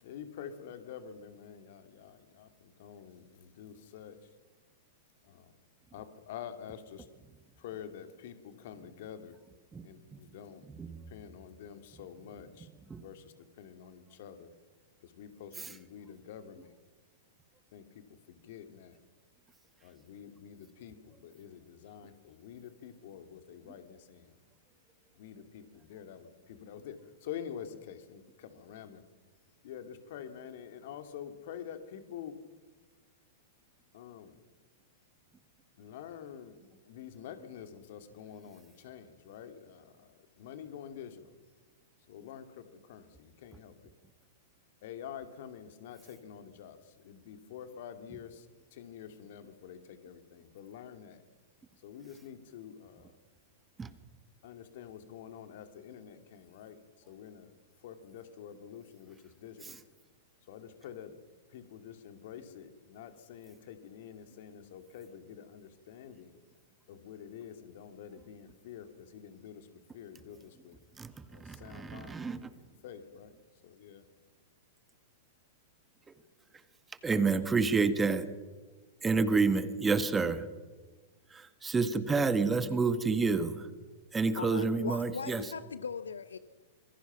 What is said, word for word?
Yeah, you pray for that government, man. Y'all, y'all, y'all can go and, and do such. Um, I, I ask this prayer that people come together and don't depend on them so much versus depending on each other, because we supposed to be we the government. I think people forget that. Like we we the people, but is it designed for we the people, or was they writing this in? We the people. There, that was the people that was there. So anyway, it's the case. And we kept on rambling. Yeah, just pray, man, and, and also pray that people um, learn these mechanisms that's going on and change, right? Uh, money going digital. So learn cryptocurrency. You can't help it. A I coming, it's not taking all the jobs. It'd be four or five years, ten years from now before they take everything. But learn that. So we just need to uh, understand what's going on as the internet came, right? So we're in a fourth industrial revolution, which is digital. So I just pray that people just embrace it, not saying take it in and saying it's okay, but get an understanding of what it is and don't let it be in fear, because he didn't build us with fear, he built us with a sound mind and faith, right? So yeah. Amen. Appreciate that. In agreement. Yes, sir. Sister Patty, let's move to you. Any closing remarks? Yes.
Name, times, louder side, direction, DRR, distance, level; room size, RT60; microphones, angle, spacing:
voice 1, 0.0-4.4 5.2-5.6 5.9-7.1 7.6-9.4 9.8-12.7 12.9-14.5 15.0-16.7 17.7-19.0 19.8-24.4 25.1-29.0 29.6-32.4 33.9-34.4 35.8-41.3 42.1-43.9 44.8-51.2 51.8-53.2 54.4-57.5 57.8-59.8 60.4-61.1 61.5-66.4 66.9-69.7 69.9-70.8 71.3-73.3 73.6-74.1, left 8 dB, 55° left, 9 dB, 2.4 m, -47 dB
voice 2, 9.7-10.2 10.8-11.0 12.9-13.0 53.8-53.9 71.0-72.5 77.0-78.3 79.0-80.5 81.3-83.7 84.1-85.5, right 4 dB, 15° right, 12 dB, 1.6 m, -29 dB
voice 3, 84.4-86.4, left 6 dB, 75° left, 15 dB, 0.8 m, -39 dB
26.0 x 22.5 x 6.0 m, 1.3 s
figure-of-eight pair, 100°, 0 cm